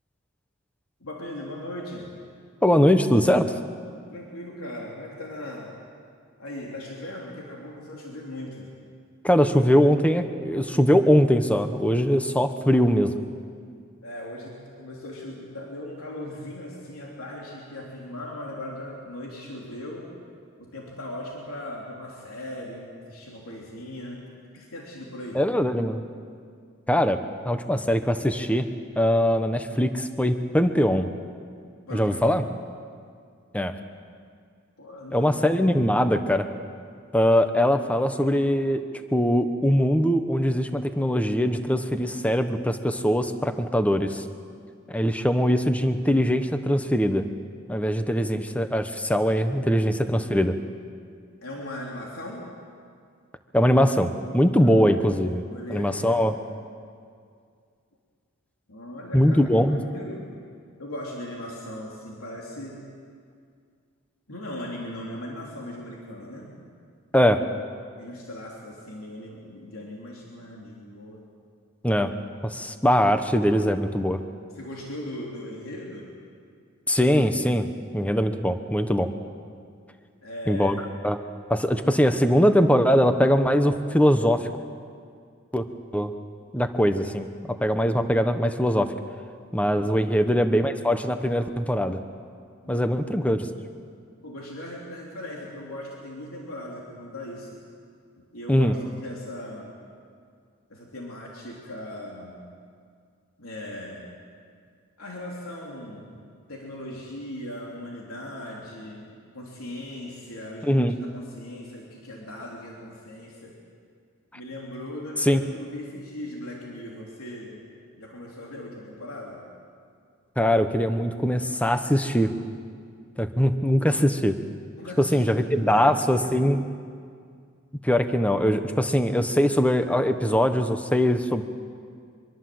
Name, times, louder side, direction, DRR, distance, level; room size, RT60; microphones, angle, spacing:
voice 1, 1.0-2.1 4.1-5.7 6.4-8.7 14.0-20.1 20.6-24.2 24.5-25.4 31.9-32.4 34.8-35.3 35.7-35.9 51.4-52.5 54.6-55.1 55.5-56.3 56.5-56.6 58.7-60.3 60.8-62.8 64.3-66.5 68.0-71.2 74.5-76.1 80.2-80.8 92.6-92.9 94.2-97.6 98.3-98.7 99.0-99.8 100.7-102.4 103.4-104.1 105.0-106.2 106.5-113.6 114.3-117.6 117.9-119.4 124.8-126.5, left 1 dB, 90° left, -3 dB, 3.5 m, -38 dB
voice 2, 2.6-3.6 9.2-13.1 25.3-26.0 26.9-27.2 27.4-28.7 29.0-31.1 31.9-32.4 33.5-33.7 35.1-36.5 37.1-38.8 39.1-44.2 44.9-47.2 47.7-50.5 53.5-55.4 55.7-56.4 59.1-59.8 67.1-67.4 71.8-72.1 72.4-74.2 76.9-77.7 77.9-79.1 80.5-80.8 81.0-81.2 81.5-84.5 85.5-85.7 85.9-86.1 86.5-88.9 89.5-92.0 92.7-93.5 98.5-98.7 110.6-110.9 115.2-115.4 120.4-122.3 123.2-124.4 125.0-126.6 127.8-131.4, equal, 5° left, 8 dB, 1.1 m, -21 dB
24.5 x 23.5 x 7.9 m, 2.2 s
head